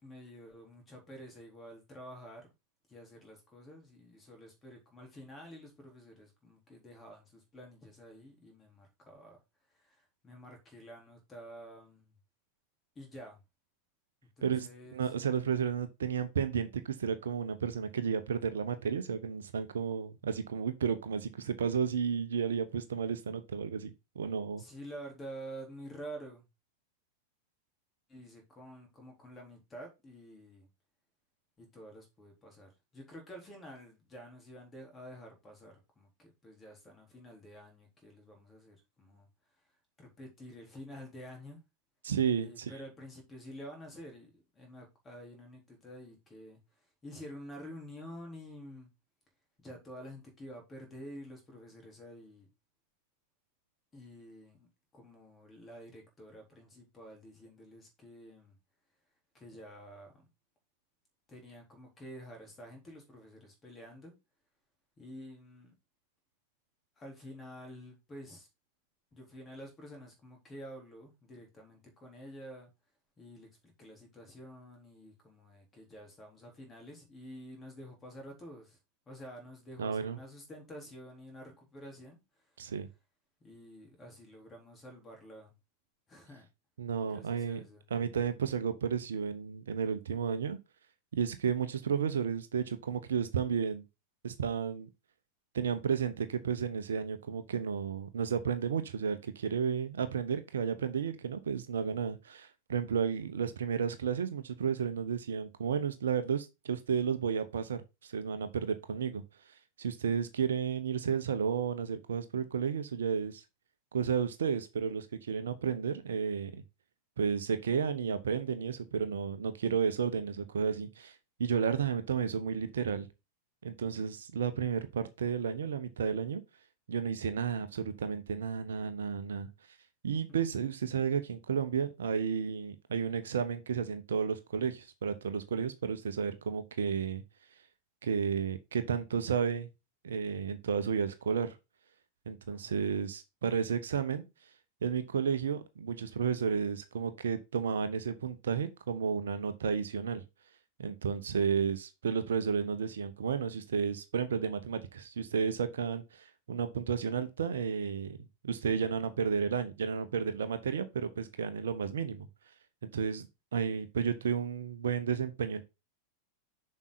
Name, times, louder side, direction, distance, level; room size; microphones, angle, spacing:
voice 1, 0.0-2.5 2.9-9.4 9.7-12.1 13.0-13.4 14.4-15.0 24.6-26.4 28.1-30.7 31.6-39.3 40.0-41.6 42.4-46.6 47.0-48.9 49.6-52.5 53.9-54.7 54.9-58.6 59.3-60.3 61.3-64.1 65.0-65.7 67.0-68.5 69.1-72.7 73.2-78.8 79.1-82.2 83.4-85.5 86.1-86.5 87.0-87.8 130.3-130.4 142.5-142.8, equal, 20° left, 3.8 m, -49 dB
voice 2, 14.4-24.6 42.0-42.7 79.8-80.2 82.6-82.9 86.8-87.6 87.9-90.6 91.1-93.8 94.2-94.9 95.5-109.2 109.8-113.4 113.9-116.6 117.2-123.1 123.6-126.4 126.9-129.5 130.0-137.2 138.0-139.7 140.0-141.6 142.3-144.2 144.8-150.2 150.8-158.2 158.4-162.3 162.9-163.3 163.5-165.6, right 7 dB, 65° right, 0.9 m, -32 dB
7.2 x 5.5 x 4.1 m
figure-of-eight pair, 90°, 0 cm